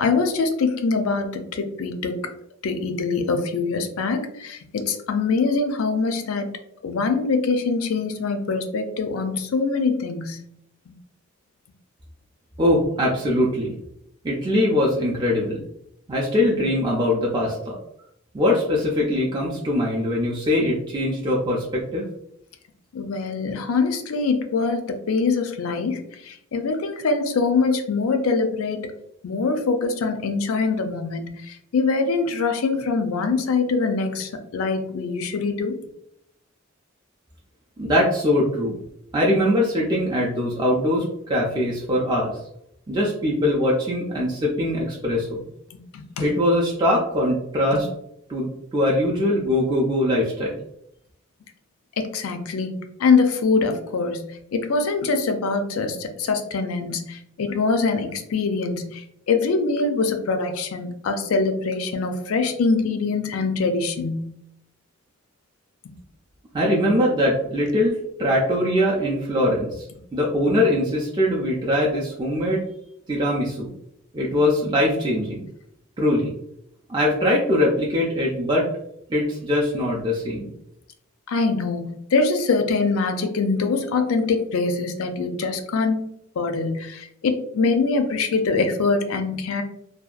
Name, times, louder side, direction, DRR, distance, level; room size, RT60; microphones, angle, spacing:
voice 1, 0.0-2.1 2.6-6.5 6.8-10.4 22.9-28.9 29.2-35.8 46.2-46.3 47.7-47.8 52.0-64.3 81.3-86.0 86.4-89.6, left 4 dB, 85° left, 6 dB, 0.4 m, -23 dB
voice 2, 12.6-13.7 14.2-15.6 16.1-17.8 18.3-22.0 37.8-38.8 39.1-41.0 41.3-42.3 42.9-45.4 46.2-47.9 48.3-50.5 66.5-69.9 70.1-72.6 73.1-73.7 74.1-75.4 76.0-76.3 76.9-78.7 79.1-80.5, left 1 dB, 20° right, -4 dB, 0.4 m, -22 dB
2.7 x 2.2 x 2.4 m, 0.76 s
head